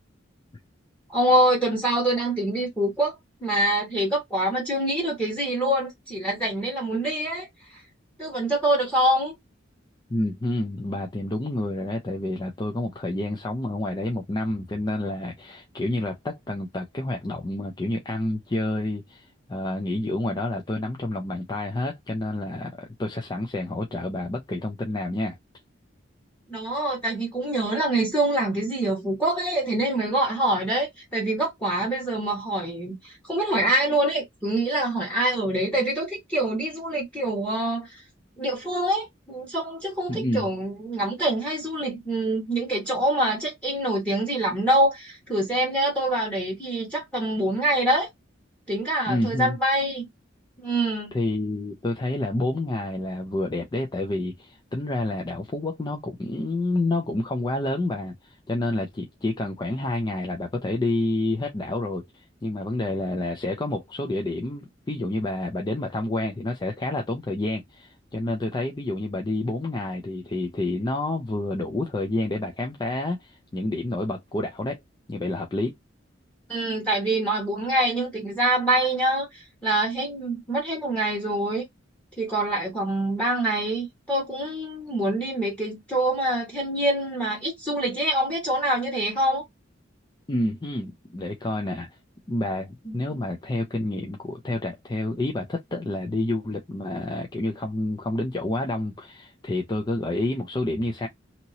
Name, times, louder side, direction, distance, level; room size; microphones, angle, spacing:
voice 1, 1.1-3.1 3.4-7.5 8.2-9.3 26.5-38.0 38.4-48.1 48.7-50.1 50.6-51.1 76.5-81.6 82.2-89.4 92.8-93.2, right 1 dB, 5° left, 1.3 m, -25 dB
voice 2, 10.1-25.4 40.1-40.5 49.1-49.6 51.1-74.8 75.1-75.8 90.3-91.9 92.3-101.1, left 2 dB, 20° left, 0.4 m, -29 dB
2.8 x 2.8 x 2.7 m
head